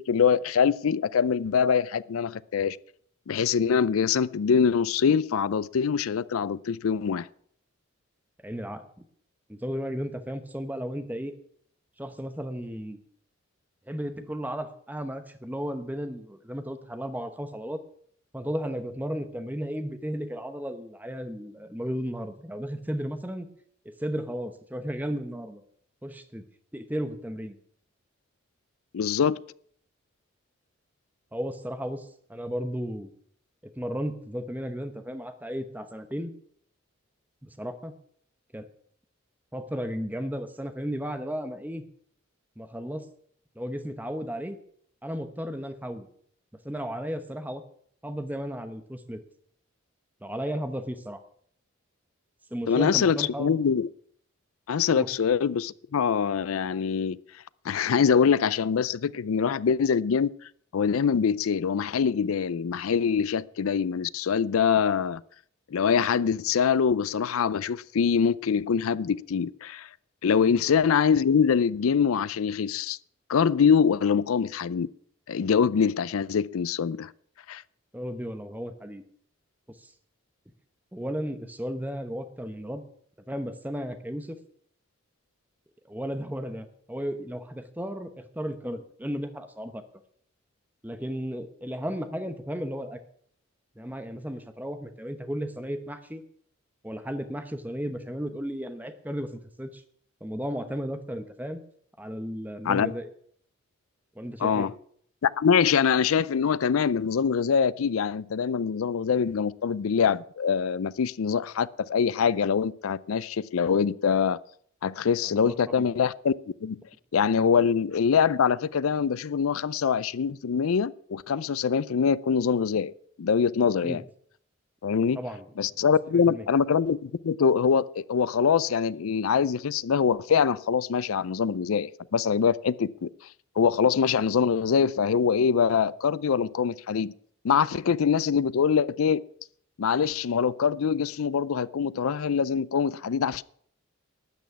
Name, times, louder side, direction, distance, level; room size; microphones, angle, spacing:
voice 1, 0.0-2.8 3.3-7.3 28.9-29.4 52.7-53.9 54.7-57.2 57.6-60.3 60.7-65.2 65.7-69.9 70.2-73.0 73.3-74.9 75.3-77.1 77.5-77.6 102.6-102.9 104.4-104.7 105.2-114.4 114.8-116.3 116.6-116.8 117.1-122.9 123.2-124.0 124.8-125.2 125.6-133.1 133.6-137.1 137.4-139.2 139.8-143.4, left 6 dB, 85° left, 0.4 m, -24 dB
voice 2, 8.4-8.9 9.5-11.3 12.0-13.0 13.9-17.8 18.3-23.5 23.8-25.6 26.0-26.4 26.7-27.5 31.3-33.1 33.6-36.3 37.4-37.9 38.5-38.7 39.5-41.8 42.6-43.1 43.6-44.6 45.0-46.1 46.6-47.6 48.0-49.2 50.2-51.2 52.5-53.6 54.9-55.1 70.4-70.6 77.9-79.0 79.8-79.9 80.9-82.9 83.3-84.4 85.9-89.8 90.8-93.0 93.8-96.2 96.8-99.8 100.2-101.6 102.0-103.1 104.2-104.7 115.2-115.9 123.8-124.0 125.1-125.4 126.1-126.5, equal, 10° right, 1.0 m, -34 dB
12.5 x 6.3 x 9.4 m
head